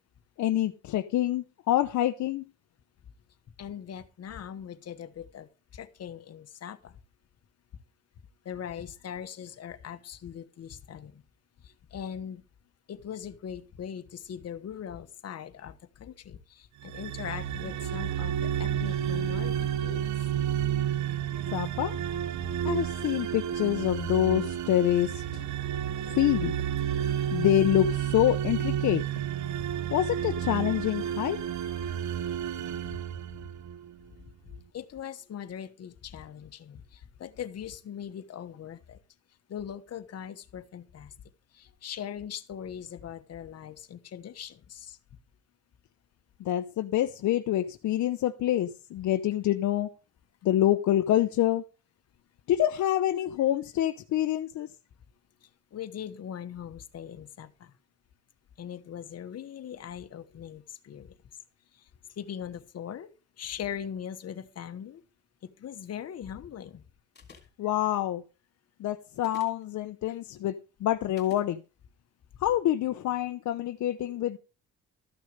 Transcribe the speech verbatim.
Any trekking or hiking? And Vietnam, we did a bit of trekking in Sapa. The rice terraces are absolutely stunning, and it was a great way to see the rural side of the country and interact with some of the ethnic minority Sapa? I have seen pictures of those terraced fields. They look so intricate. Was it a challenging hike? groups. It was moderately challenging, but the views made it all worth it. The local guides were fantastic, sharing stories about their lives and traditions. That's the best way to experience a place, getting to know the local culture. Did you have any homestay experiences? We did one homestay in Sapa, and it was a really eye opening experience. Sleeping on the floor, sharing meals with the family, it was very humbling. Wow, that sounds intense with but rewarding. How did you find communicating with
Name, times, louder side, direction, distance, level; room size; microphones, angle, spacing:
voice 1, 0.4-2.5 21.5-22.0 22.6-25.4 26.1-26.5 27.3-29.0 29.9-31.4 46.4-49.9 50.4-51.6 52.5-54.7 67.6-68.2 68.8-71.6 72.4-74.4, left 12 dB, 75° left, 0.8 m, -26 dB
voice 2, 3.6-7.0 8.4-11.2 11.6-12.4 12.9-20.3 21.2-21.3 32.9-33.0 34.5-39.0 39.5-41.1 41.5-45.0 55.4-57.8 58.6-61.2 61.7-61.9 62.1-63.1 63.4-65.0 65.4-66.8, left 9 dB, 55° left, 1.2 m, -40 dB
sound 1, 16.8-33.9, right 10 dB, 70° right, 0.8 m, -31 dB
sound 2, 67.1-67.6 69.2-69.6 71.2-71.5, left 5 dB, 35° left, 3.0 m, -52 dB
13.5 x 6.4 x 5.3 m
cardioid pair, 90°, 30 cm